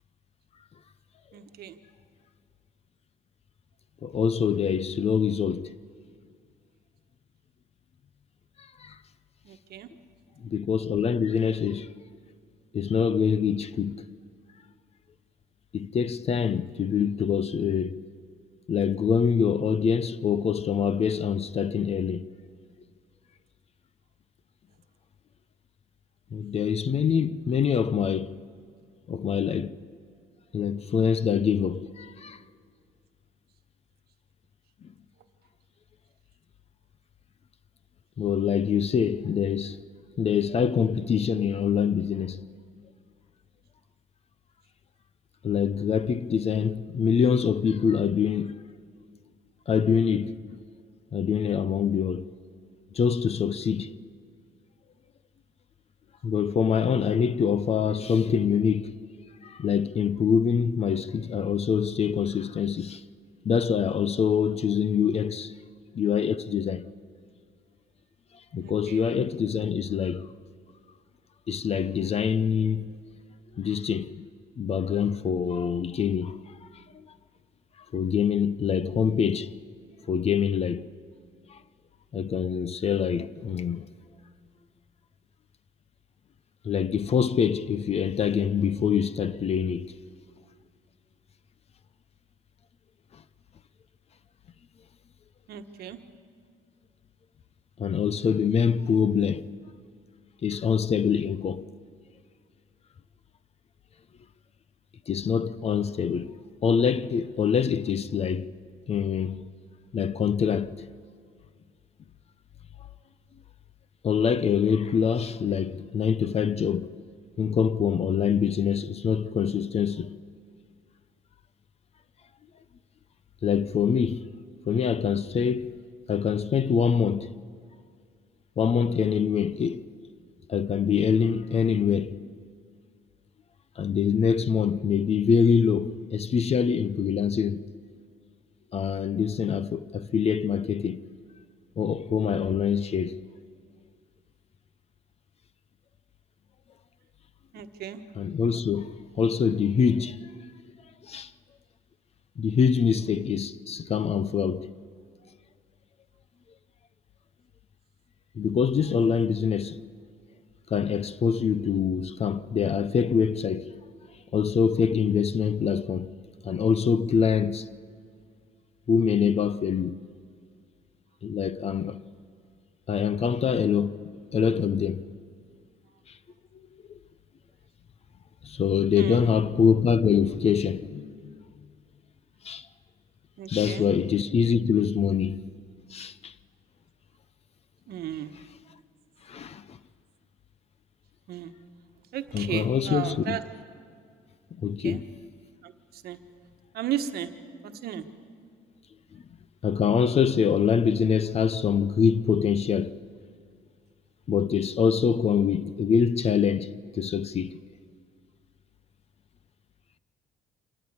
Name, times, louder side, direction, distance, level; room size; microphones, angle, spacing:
voice 1, 1.3-1.8 9.4-9.9 68.6-69.1 95.5-96.0 147.5-148.0 179.0-179.3 183.4-183.9 187.9-188.3 191.3-191.5 192.1-193.4 194.8-195.0 195.6-196.2 196.7-197.3 197.6-198.0, right 11 dB, 70° right, 1.2 m, -35 dB
voice 2, 4.0-5.7 8.6-9.0 10.4-11.9 12.7-14.1 15.7-18.0 18.7-22.3 26.3-28.4 29.1-29.7 30.5-32.4 38.2-39.8 40.2-42.4 45.4-48.5 49.7-50.6 51.1-52.3 52.9-53.9 56.2-58.9 59.4-63.0 63.4-65.5 65.9-66.9 68.5-70.3 71.5-72.9 73.5-74.1 74.6-76.4 76.7-76.8 77.9-79.5 80.1-80.9 81.5-81.6 82.1-83.9 86.6-89.9 97.8-99.5 100.4-101.6 105.1-106.4 106.6-108.5 108.9-109.4 109.9-110.7 114.0-116.9 117.4-120.1 123.4-124.3 124.7-125.8 126.1-127.3 128.6-129.8 130.5-132.4 133.8-137.6 138.7-141.0 141.8-143.2 148.2-150.5 151.1-151.3 152.4-154.7 158.3-159.8 160.7-163.7 164.3-166.1 166.4-167.7 168.9-170.0 171.2-172.0 172.9-174.0 174.3-175.1 176.1-176.2 176.9-177.0 178.4-181.4 182.4-182.7 183.5-185.4 185.9-186.3 189.2-189.8 192.3-193.4 194.6-195.0 199.1-199.2 199.6-203.0 204.3-207.5, left 7 dB, 40° left, 0.6 m, -25 dB
26.5 x 13.5 x 8.7 m
cardioid pair, 110°, 17 cm